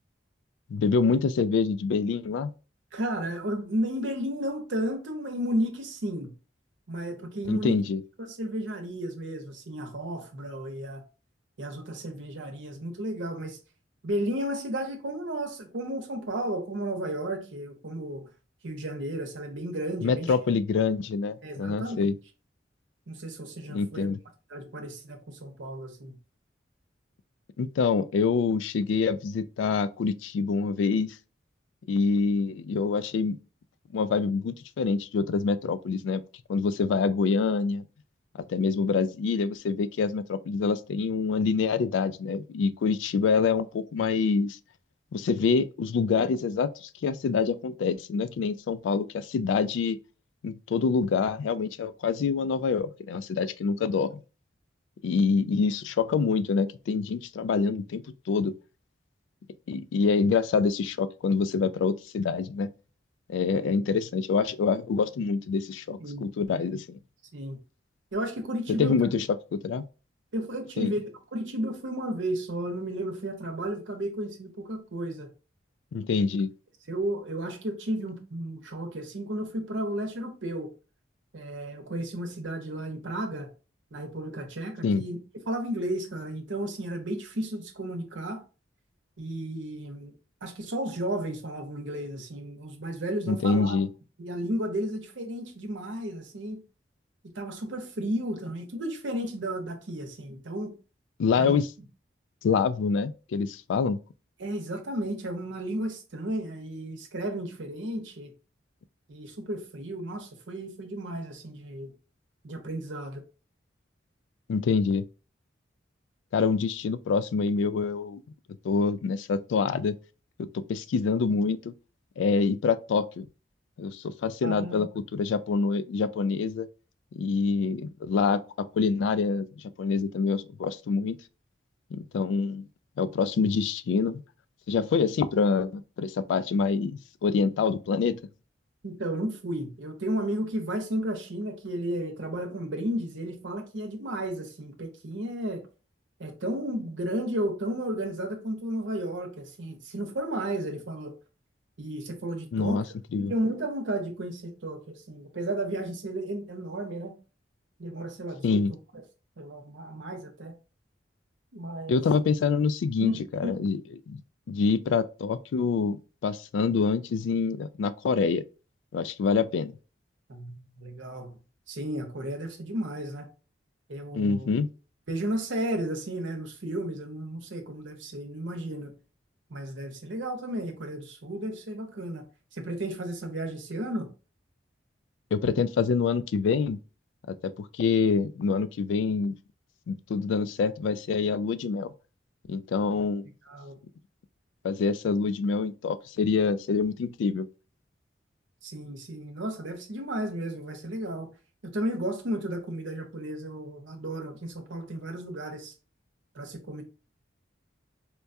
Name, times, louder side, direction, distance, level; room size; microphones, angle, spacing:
voice 1, 0.7-2.5 7.5-8.0 20.0-22.1 23.7-24.2 27.6-31.2 31.9-33.4 33.9-36.2 36.5-37.9 38.5-44.6 45.1-50.0 50.4-54.2 55.0-58.5 59.7-62.7 63.3-67.0 68.7-69.8 70.8-70.9 75.9-76.5 84.8-85.0 93.3-93.9 101.2-101.7 102.4-104.0 114.5-115.0 116.3-118.2 118.6-119.9 120.4-121.7 122.2-123.3 123.8-126.7 127.1-131.2 131.9-132.6 133.0-134.2 134.7-138.2 152.5-152.8 153.1-153.3 158.4-158.7 161.9-163.8 164.1-164.2 164.5-168.4 168.9-169.7 174.1-174.7 185.3-186.8 187.3-189.3 189.9-191.9 192.5-193.3 194.6-197.5, left 5 dB, 80° left, 0.3 m, -26 dB
voice 2, 2.9-6.3 6.9-7.8 8.3-11.0 11.6-13.6 14.0-18.3 18.6-20.4 21.4-22.1 23.1-24.1 24.5-26.1 66.0-66.2 67.3-67.6 68.1-69.0 70.3-75.3 76.9-80.7 81.3-83.5 83.9-85.2 85.5-88.4 89.2-90.1 90.4-93.8 94.2-96.6 97.3-100.7 101.4-101.5 104.4-108.3 109.1-111.9 112.4-113.2 124.4-124.9 138.8-145.7 146.2-151.1 151.8-152.8 153.2-157.1 157.8-158.6 159.4-160.6 161.5-162.0 163.0-163.6 170.3-171.3 171.7-173.3 173.9-174.5 175.1-178.9 179.5-182.3 182.5-184.1 192.9-193.0 193.5-193.8 198.6-201.3 201.6-205.7 206.3-206.8, right 1 dB, 85° right, 0.8 m, -33 dB
4.4 x 2.2 x 2.6 m
head